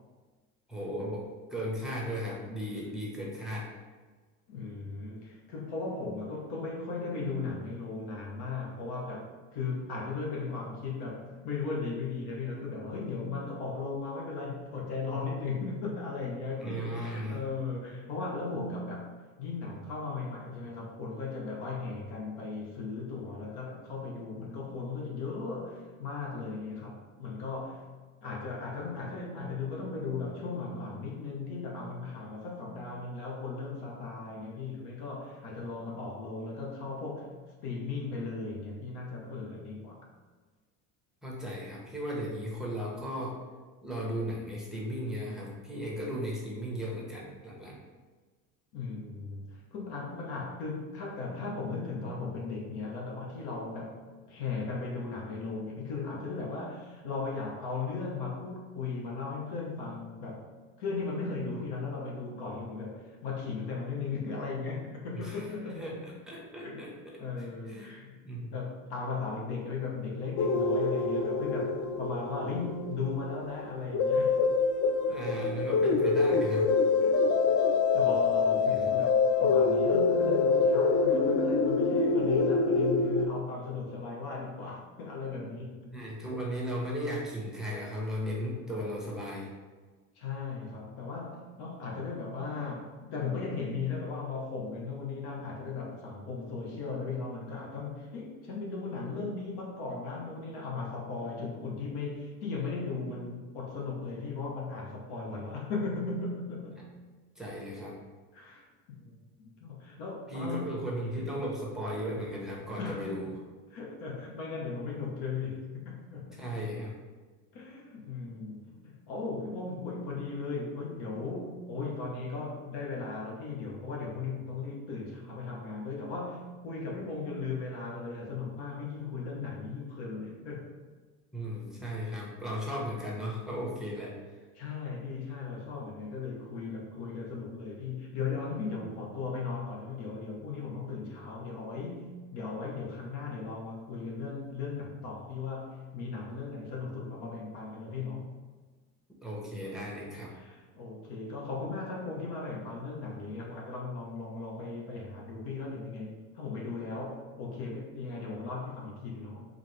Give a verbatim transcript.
โอ้โหเกินคาดด้วยครับดีดีเกินคาดอือืมมคือเพราะว่าผมอะก็ก็ไม่ค่อยได้ไปดูหนังในโรงนานมากเพราะว่าแบบคืออาจจะด้วยเป็นความคิดแบบไม่รู้ว่าดีไม่ดีนะพี่ก็คือแบบว่าเฮ้ยเดี๋ยวมันก็ออกโรงมาไม่เป็นไรอดใจรอนิดนึงอะไรอย่างเงี้ยอ่พี่เออาเพราะว่าแล้วบวกกับแบบยิ่งหนังเข้ามาใหม่ๆใช่ไหมครับคนก็จะแบบว่าแห่กันไปซื้อตั๋วแล้วก็แบบเข้าไปดูมันก็คนก็จะเยอะมากเลยไงครับมันก็อาจจะอาจจะอาจจะอาจจะดูก็ต้องไปดูแบบช่วงหลังๆนิดนึงที่แบบเอามันผ่านมาสักสัปดาห์หนึ่งแล้วคนเริ่มซาซาอย่างเงี้ยพี่หรือไม่ก็อาจจะรอมันออกโรงแล้วก็เข้าพวกสตรีมมิ่งไปเลยอย่างเงี้ยพี่น่าจะเออดีกว่าเข้าใจครับพี่ว่าเดี๋ยวนี้คนเราก็รอดูหนังในสตรีมมิ่งเยอะครับพี่เองก็ดูในสตรีมมิ่งเยอะเหมือนกันหลังอืมคืออาจมันอาจคือถ้าแต่ถ้าผมนึกถึงตอนผมเป็นเด็กเนี้ยแล้วแบบว่าที่เราแบบแห่กันไปดูหนังในโรงเนี่ยพี่คืออาจจะแบบว่าเราอยากเอาเรื่องมาพูดคุยมาเล่าให้เพื่อนฟังแบบเพื่อนที่มันไม่เคยดูพี่นั้นแล้วเราไปดูก่อนแล้วเหมือนแบบมาขิงแต่มันนิดนึงอะไรอย่างเงี้ย เออๆอืมแบบตามภาษาเด็กๆด้วยแบบเด็กเล็กเด็กน้อยอะไรเงี้ยแบบไม่แบบประมาณว่าเฮ้ยดูมาแล้วนะอะไรอย่างเงี้ย อ่าก็เป็นไปได้ครับแต่พอถึงแบบประมาณนี้เออไม่เป็นไรมันช้าไปแล้วไม่เป็นไรมันไม่ใช่ประเด็นละประเด็นคือเอาความสะดวกสบายว่าดีกว่าอะไรแบบนี้อ่าทุกวันนี้เราไม่ได้อยากขิงใครแล้วครับเราเน้นตัวเราสบายใช่ครับแต่ว่าเนาะอาจจะด้วยแบบว่าแต่ผมก็ยังเห็นมีนะแบบว่าเอามาข่มกันโน่นนี่นั่นอาจจะด้วยแบบสังคมโซเชียลนะพี่เนาะมันก็อาจต้องเฮ้ยฉันไปดูหนังเรื่องนี้มาก่อนนะโน่นนี่นะเอามาสปอยจนคนที่ไม่ที่ยังไม่ได้ดูมันอดสนุกเลยพี่เพราะว่ามันอ่านสปอยหมดแล้ว ใจเลยครับแล้วเอพี่ก็เป็นอ คนหนึ่งที่ต้องหลบสปอยเยอะเหมือนกันครับก่อนจะไปดู ไม่งั้นเดี๋ยวมันไม่หนุกใช่ไหมพี่ ใช่ครับอืมโอ้พี่พงศ์โอ้ยพอดีเลยเอ้ยเดี๋ยวโอ้ยตอนนี้ก็ได้เวลาแล้วพี่เดี๋ยวเพราะว่าเดี๋ยวพรุ่งนี้ผมต้องรีบตื่นเช้าไปทำงานด้วยแต่ว่าคุยกับพี่พงศ์จนลืมเวลาไปเลยอะสนุกมากพี่ยิ่งคุยเรื่องหนังยิ่งเพลินเลย อืมใช่ครับเราชอบเหมือนกันเนาะก็โอเคแหละใช่พี่ใช่เราชอบเหมือนกันก็เลยคุยแบบคุยกันสนุกเลยพี่เดี๋ยวเดี๋ยวเอางี้พี่เดี๋ยวผมขอตัวไปนอนก่อนนะพี่เดี๋ยวเดี๋ยวพรุ่งนี้ผมต้องตื่นเช้าเดี๋ยวเอาไว้เดี๋ยวเอาไว้เดี๋ยวครั้งหน้าเดี๋ยวเรามาคุยกันเรื่องเรื่องหนังต่อพี่ว่ามีหนังเรื่องไหนสนุกสนุกเอามาแบ่งปันกันนะพี่เนาะ โอเคได้เลยครับโอเคก็ขอบคุณมากครับผมที่มาแบ่งปันเรื่องหนังอย่างเงี้ยผมอาจจะลองลองลองลองไปไปหาดูพี่แล้วเดี๋ยวยังไงถ้าผมไปดูแล้วโอเคยังไงเดี๋ยวผมเล่าให้ฟังอีกทีหนึงเนาะ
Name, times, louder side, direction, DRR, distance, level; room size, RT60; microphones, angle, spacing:
voice 1, 0.7-3.7 16.6-17.4 41.2-43.4 43.8-47.8 65.1-67.9 68.2-68.5 75.1-76.7 78.7-79.0 85.9-89.5 106.8-106.9 107.3-108.0 110.3-113.3 116.3-116.9 131.3-134.2 149.2-150.3, equal, ahead, -4 dB, 1.1 m, -36 dB
voice 2, 4.5-19.1 19.4-27.9 28.2-37.3 37.6-40.1 48.7-54.0 54.3-60.5 60.8-65.9 66.6-66.9 67.2-68.2 68.5-74.4 75.1-75.2 77.0-77.5 77.9-85.9 90.2-106.8 108.3-108.6 109.0-110.7 112.8-113.1 113.7-116.4 117.5-130.7 132.4-132.5 134.5-148.3 150.3-159.5, left 4 dB, 65° left, -1 dB, 1.2 m, -37 dB
sound 1, 70.4-83.3, left 4 dB, 35° left, 0.4 m, -26 dB
3.7 x 3.6 x 3.3 m, 1.4 s
supercardioid pair, 90°, 41 cm